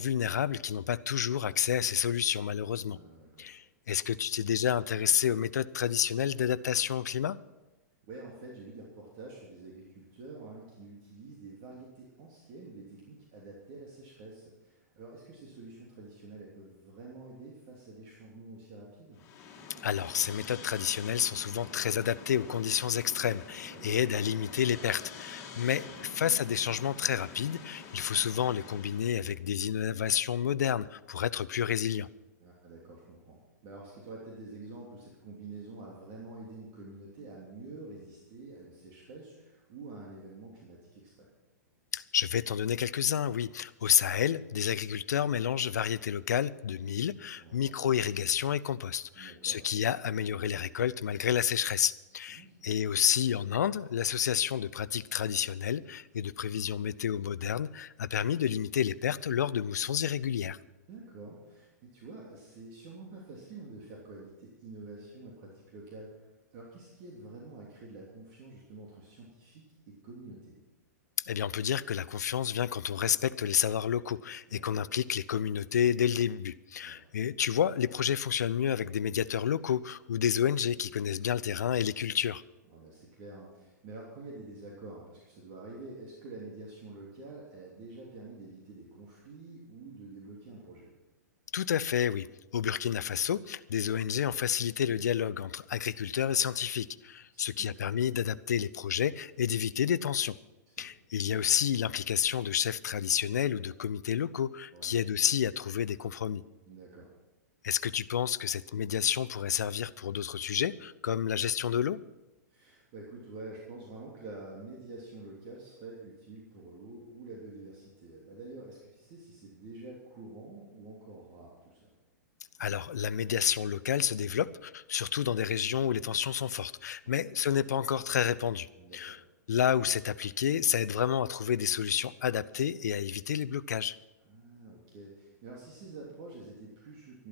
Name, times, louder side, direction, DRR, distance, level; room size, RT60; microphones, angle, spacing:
voice 1, 0.0-3.0 3.4-7.4 19.8-32.1 41.9-60.6 71.3-82.4 91.5-92.3 92.5-100.3 100.8-106.4 107.6-112.0 122.6-128.7 128.9-129.2 129.5-133.9, left 9 dB, 70° left, 19 dB, 0.5 m, -30 dB
voice 2, 2.9-3.5 8.0-19.2 23.5-23.9 25.6-26.1 32.4-41.3 47.4-47.8 49.1-49.6 52.4-52.7 60.9-66.2 66.5-70.5 74.5-74.8 76.8-77.0 82.7-90.9 97.3-97.9 100.7-100.9 104.7-105.0 106.7-107.1 112.5-121.9 127.0-127.2 128.8-129.2 134.2-137.3, right 3 dB, 45° right, -3 dB, 3.1 m, -48 dB
sound 1, 19.1-29.3, left 5 dB, 35° left, 2.2 m, -47 dB
12.5 x 12.0 x 5.9 m, 1.1 s
figure-of-eight pair, 110°, 10 cm